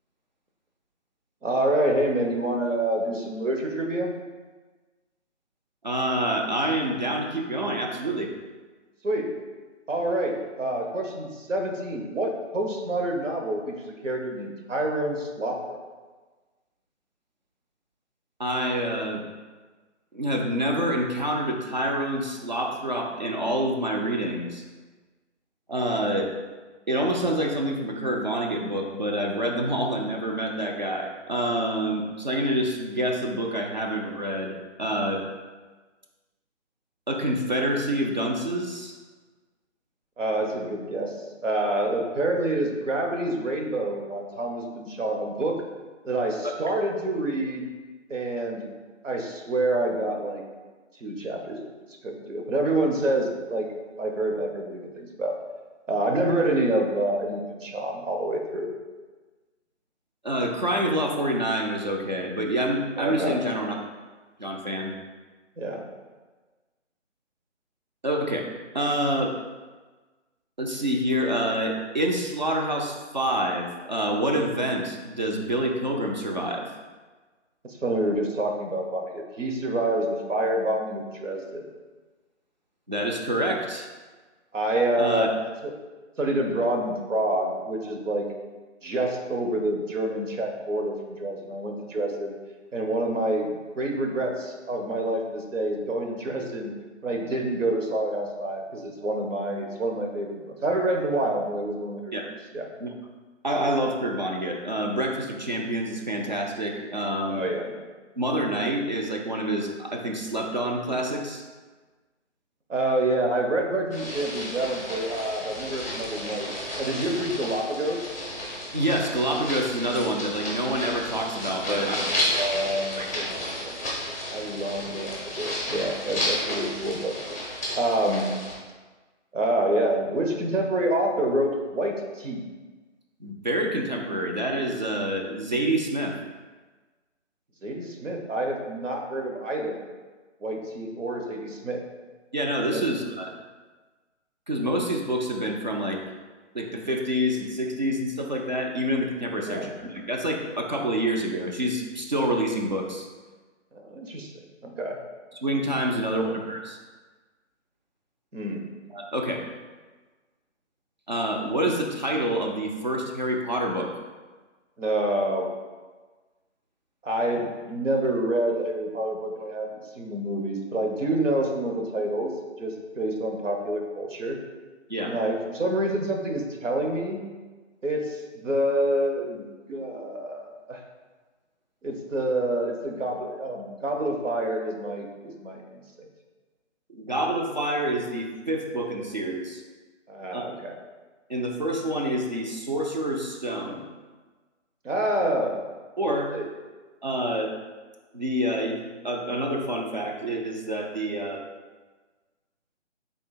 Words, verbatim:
All right, hey man, you want to uh, do some literature trivia? Uh, I am down to keep going. Absolutely. Sweet. All right. Uh, question seventeen. What postmodern novel features a character named Tyrone Slothrop? I uh, have never encountered a Tyrone Slopthrop in all of my readings. Uh, it almost sounds like something from a Kurt Vonnegut book, but I've read them all and never met that guy. Um, so I'm gonna just guess a book I haven't read. Uh, A Confederacy of Dunces? Uh, that's a good guess. Uh, apparently, it is Gravity's Rainbow by Thomas Pynchon, a book that I started to read, and I swear I got like two chapters and just couldn't do it. But everyone says, like, I've heard, I've heard really good things about. Uh, I've never read any of uh, any Pynchon all the way through. Uh, Crime of Law forty-nine was okay, but yeah, I'm, I'm just in general not a John fan. Yeah. Okay. Uh, let's see here. Uh, in Slaughterhouse Five, uh, what event does Billy Pilgrim survive? That's funny. We were just talking about Vonnegut. He survives the firebombing of Dresden. That is correct. I uh, uh, studied abroad in Prague, which is like just over the German-Czech border from Dresden. I went to Dresden, and one of my great regrets of my life to this day is going to Dresden. But I didn't go to Slaughterhouse Five because it's one of my it's one of my favorite books. I haven't read it in a while, but it was one of my favorites. Yeah, yeah. I, I love Kurt Vonnegut. Uh, Breakfast of Champions is fantastic. Um, oh yeah. Mother Night is like one of his, I think, slept-on classics. Oh yeah, I've read Breakfast of Champions. That one, but uh, I've never read Mother Night. And did you ever read Galapagos? Yes, Galapagos is another one that like no one ever talks about, but. Yeah, that's, that's a really cool book. Um, uh, yeah. Which contemporary author wrote White Teeth? Very contemporary. That is uh, Zadie Smith. Zadie Smith? I have not heard of either White Teeth or Zadie Smith. Yeah, no, this is because uh, most of these books have been from like like the fifties and sixties and stuff like that, even in the contemporary section. Like, that's like a couple of years ago. She's still releasing books. Oh, interesting. Okay. Swing Time's another one of hers. Hmm. Uh, okay. Uh, what is the title of the first Harry Potter book? No. I've never read a Harry Potter book. I haven't seen the movies, but I do know some of the titles just based on popular culture. Yeah. And I, for some reason, something is telling me it's the. Uh, It's the it's the Goblet um, Goblet of Fire is my is my instinct. Goblet of Fire is the fifth book in the series. Uh, okay. Uh, and the first one is the Sorcerer's Stone. Ah. Or uh, the uh, uh, another fun fact is that the uh,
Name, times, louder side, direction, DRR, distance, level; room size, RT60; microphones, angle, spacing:
voice 1, 1.4-4.1 9.0-9.3 9.9-15.8 40.2-41.1 41.4-45.6 46.0-47.7 48.1-48.7 49.0-50.4 51.0-51.6 52.0-53.7 54.0-55.4 55.9-58.7 63.0-63.4 65.6-65.9 77.6-81.6 84.5-85.7 86.2-88.3 88.8-92.3 92.7-96.7 97.0-102.2 102.5-102.7 107.3-107.7 112.7-116.5 116.8-118.1 121.6-123.8 124.3-127.1 127.8-128.3 129.3-132.4 137.6-139.8 140.4-141.8 142.7-143.0 149.4-149.7 153.7-154.3 154.6-155.0 156.2-156.4 158.3-158.6 164.8-165.5 167.0-172.3 172.6-174.4 175.1-177.2 177.8-180.8 181.8-185.6 186.0-186.1 190.1-190.8 194.8-195.6 196.3-196.5, right 1 dB, 85° right, 2 dB, 0.9 m, -27 dB
voice 2, 5.8-8.3 18.4-19.2 20.1-24.6 25.7-26.3 26.9-35.2 37.1-39.0 60.2-63.8 64.4-64.9 68.0-68.5 68.7-69.3 70.6-76.7 82.9-83.9 85.0-85.3 102.1-102.3 102.8-102.9 103.4-107.4 108.2-111.4 118.7-122.3 123.0-123.1 133.2-136.1 142.3-143.3 144.5-146.0 146.5-153.1 155.4-156.8 158.9-159.4 161.1-163.9 174.9-175.2 186.9-189.6 190.3-190.4 191.3-193.8 196.0-196.3 197.0-197.5 198.1-201.4, right 1 dB, 40° right, 1 dB, 0.4 m, -27 dB
sound 1, 113.9-128.5, left 1 dB, 15° left, 0.5 m, -32 dB
3.7 x 2.8 x 4.1 m, 1.3 s
figure-of-eight pair, 155°, 37 cm